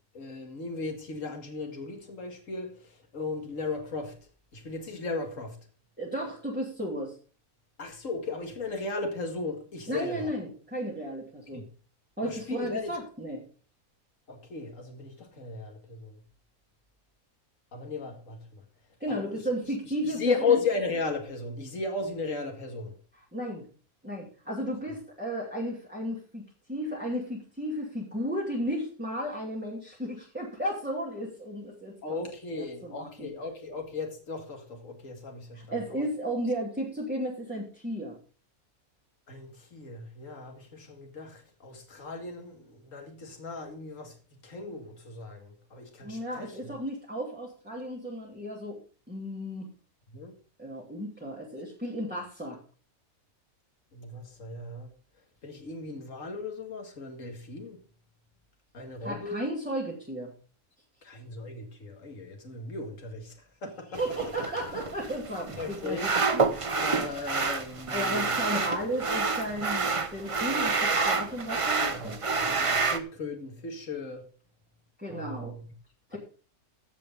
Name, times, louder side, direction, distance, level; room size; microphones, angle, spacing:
voice 1, 0.1-4.2 4.5-5.6 7.8-10.3 11.5-11.6 12.2-13.0 14.3-16.2 17.7-18.6 19.1-19.4 19.8-22.9 32.0-36.1 39.3-44.2 44.4-46.8 50.1-50.3 53.9-54.9 55.4-57.8 58.7-59.4 61.0-63.4 63.6-64.0 65.6-66.1 66.8-68.6 71.8-74.2 75.1-75.6, left 4 dB, 60° left, 2.5 m, -36 dB
voice 2, 6.0-7.1 9.9-11.6 12.2-13.4 19.0-20.6 23.3-23.6 24.0-26.4 26.7-32.2 32.5-33.3 35.5-38.2 46.0-48.8 49.1-49.7 50.6-52.6 59.0-60.3 64.0-66.4 67.9-72.2 75.0-75.5 76.1-76.2, equal, 5° right, 2.8 m, -34 dB
sound 1, 63.9-73.0, right 4 dB, 30° right, 0.6 m, -28 dB
15.5 x 5.1 x 5.2 m
omnidirectional pair, 1.6 m